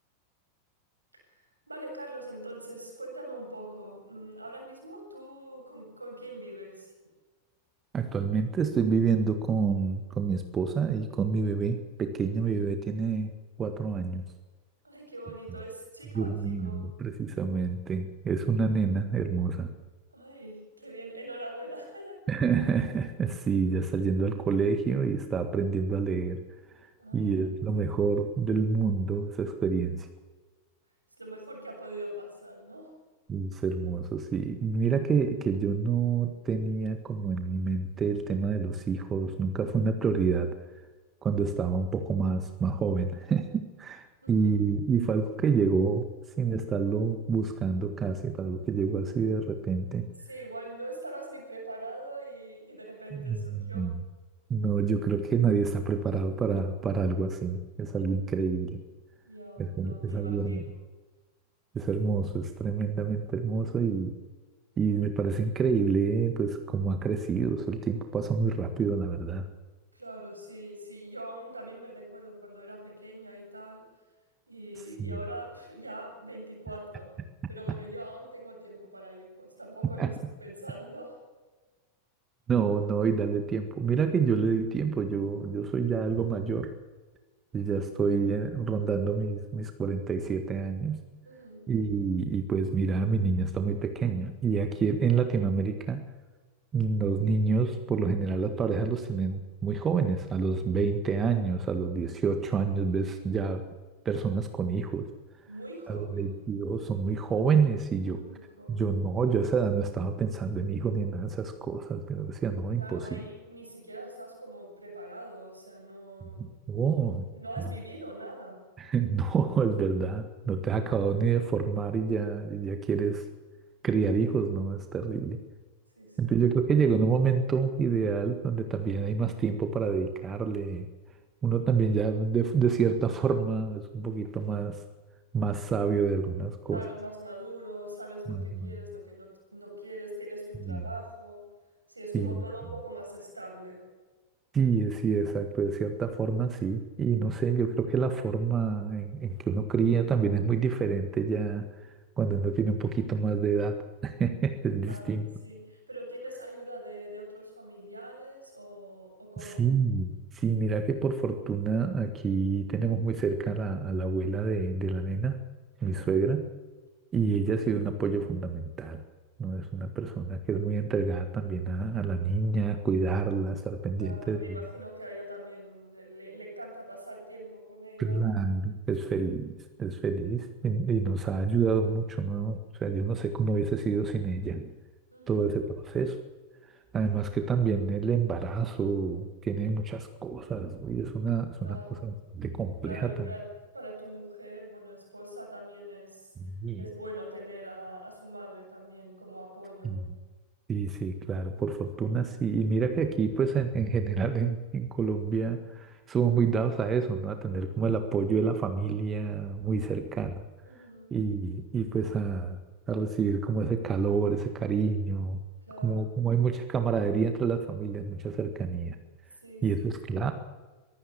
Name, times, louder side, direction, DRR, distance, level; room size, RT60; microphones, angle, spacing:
voice 1, 1.1-6.9 14.8-16.9 20.1-22.2 27.0-27.9 31.2-32.9 44.2-44.5 50.3-53.9 59.3-60.8 69.9-73.9 74.5-77.1 77.5-81.2 91.3-91.7 105.5-106.4 108.1-109.0 112.8-116.4 117.3-118.6 125.2-125.4 126.0-126.4 136.7-141.5 141.9-143.8 154.9-159.6 165.8-166.1 174.0-178.3 185.1-185.5 191.6-192.2 192.9-193.5 193.7-196.5 196.8-200.0 210.6-211.2 215.7-216.1 219.4-219.8, right 1 dB, 80° right, 2 dB, 7.4 m, -43 dB
voice 2, 7.9-13.3 13.6-14.2 16.2-19.7 22.3-26.4 27.1-30.1 33.3-40.6 41.2-46.1 46.4-50.1 53.1-53.9 54.5-58.8 59.6-60.6 61.7-64.1 64.8-69.5 75.0-75.1 77.7-77.8 80.0-80.1 82.5-86.7 87.5-91.0 91.7-96.1 96.7-103.6 104.1-105.1 105.9-108.2 108.7-113.2 116.4-117.3 118.8-123.3 123.8-125.4 126.2-130.9 131.4-134.8 135.3-136.8 138.3-138.7 140.7-140.8 142.1-142.4 144.5-151.7 152.2-155.3 159.4-165.4 165.8-166.5 167.1-169.0 169.4-174.4 178.0-179.5 179.8-184.7 185.3-186.2 186.9-193.3 196.4-196.8 199.8-200.0 200.7-210.4 211.1-212.6 212.9-215.4 215.8-219.0 219.6-220.3, right 5 dB, 20° right, 7 dB, 1.7 m, -28 dB
22.5 x 16.5 x 7.3 m, 1.3 s
figure-of-eight pair, 90°, 0 cm